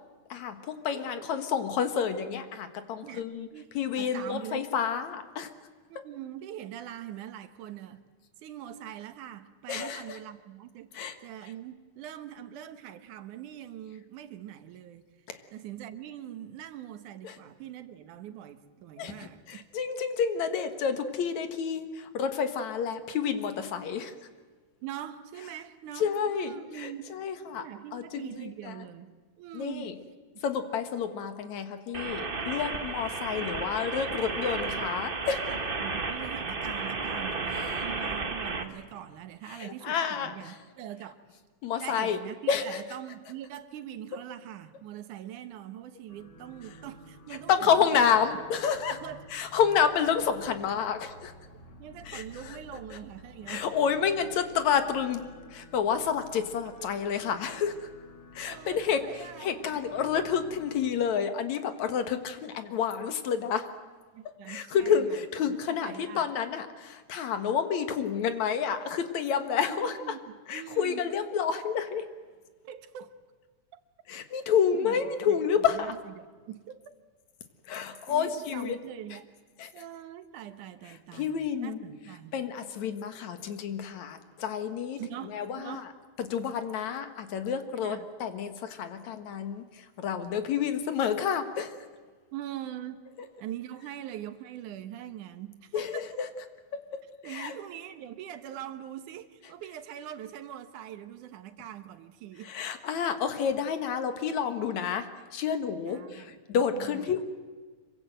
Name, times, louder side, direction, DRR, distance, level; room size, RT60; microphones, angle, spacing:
voice 1, 0.3-3.5 3.7-5.5 9.7-10.2 10.9-11.2 15.3-15.4 17.2-17.4 19.0-24.1 26.0-27.7 27.9-28.8 29.5-29.9 30.4-35.6 37.5-37.8 39.5-40.6 41.6-42.2 42.5-42.8 47.5-49.0 49.3-51.3 52.0-52.6 53.5-57.9 58.3-63.7 64.4-70.2 70.5-72.1 74.1-76.0 77.7-78.8 79.6-79.7 81.1-81.8 82.3-85.9 86.2-91.7 95.7-96.3 96.7-97.0 97.2-97.6 102.4-107.2, left 7 dB, 70° left, 9 dB, 2.7 m, -29 dB
voice 2, 0.9-1.3 3.0-3.2 3.5-3.7 4.0-4.7 5.9-8.0 8.4-10.9 11.2-15.1 15.5-19.6 24.8-27.1 27.5-29.1 29.4-29.9 30.3-30.4 35.8-41.2 41.8-42.4 42.6-48.0 48.9-49.2 51.8-53.7 56.8-56.9 58.5-59.5 59.8-59.9 64.1-65.2 65.5-65.6 65.8-66.3 69.7-70.2 70.5-71.0 72.6-73.1 74.7-76.8 78.1-79.3 79.7-81.3 81.6-82.3 85.0-85.9 87.8-88.1 92.3-93.0 93.4-96.0 97.2-102.5 105.8-106.4 106.7-107.2, right 11 dB, 85° right, 10 dB, 2.7 m, -42 dB
sound 1, 31.9-38.6, right 4 dB, 60° right, 0.5 m, -33 dB
sound 2, 46.1-60.9, left 1 dB, 40° left, 2.3 m, -52 dB
26.0 x 23.0 x 7.9 m, 1.4 s
omnidirectional pair, 3.5 m